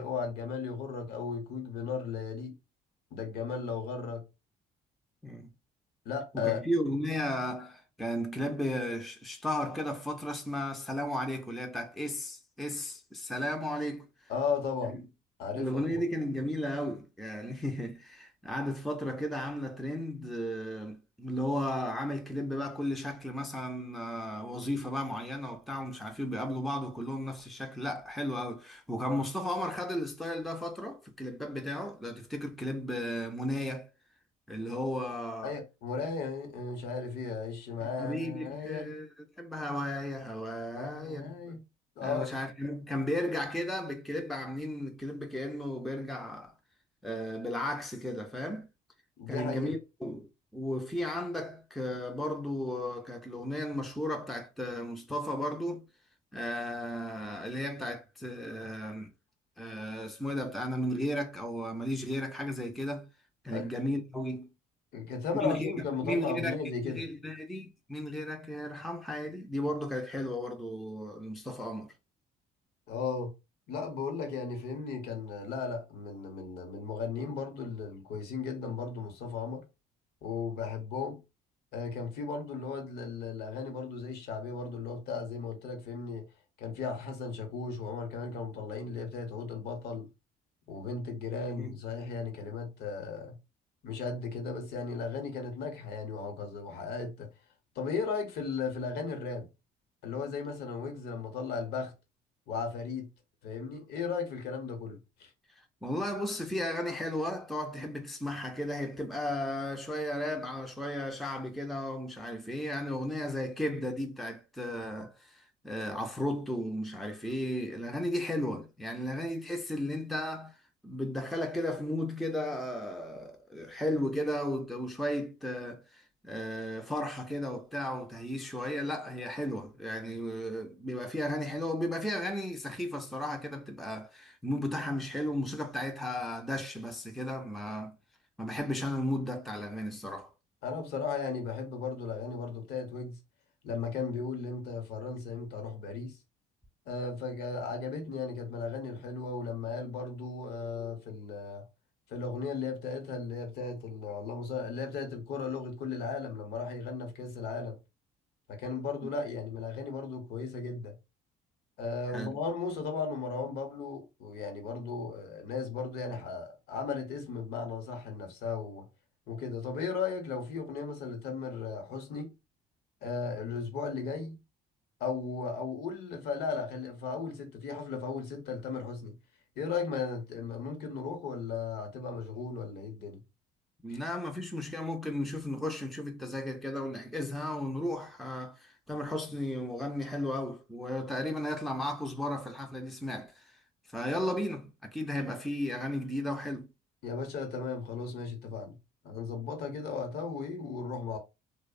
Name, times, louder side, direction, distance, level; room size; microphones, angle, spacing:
voice 1, 0.0-2.5 3.1-4.2 6.0-6.6 14.3-15.0 15.4-16.0 35.4-38.9 40.7-41.6 42.0-42.4 49.2-49.7 63.5-63.7 64.9-67.1 72.9-73.3 73.7-79.6 80.2-81.2 81.7-86.3 86.6-90.1 90.7-93.4 93.8-97.3 97.7-99.5 100.0-101.9 102.5-103.1 103.4-105.3 140.6-143.2 143.6-146.2 146.9-151.7 152.1-157.8 158.5-161.0 161.8-168.9 169.3-172.3 173.0-174.4 175.0-179.2 179.6-183.2 183.9-184.0 197.0-198.8 199.0-201.2, left 5 dB, 75° left, 0.8 m, -36 dB
voice 2, 6.3-14.3 14.8-15.1 15.6-33.9 34.5-35.5 37.8-39.1 39.4-41.6 42.0-46.5 47.0-48.7 49.3-50.3 50.5-55.9 56.3-59.1 59.6-63.1 63.4-64.5 65.4-65.7 66.0-66.5 66.8-71.9 91.5-91.8 105.6-120.6 120.8-138.0 138.4-140.3 162.1-162.4 183.8-193.6 193.9-196.7, left 1 dB, ahead, 0.4 m, -35 dB
2.7 x 2.0 x 2.4 m
cardioid pair, 110°, 17 cm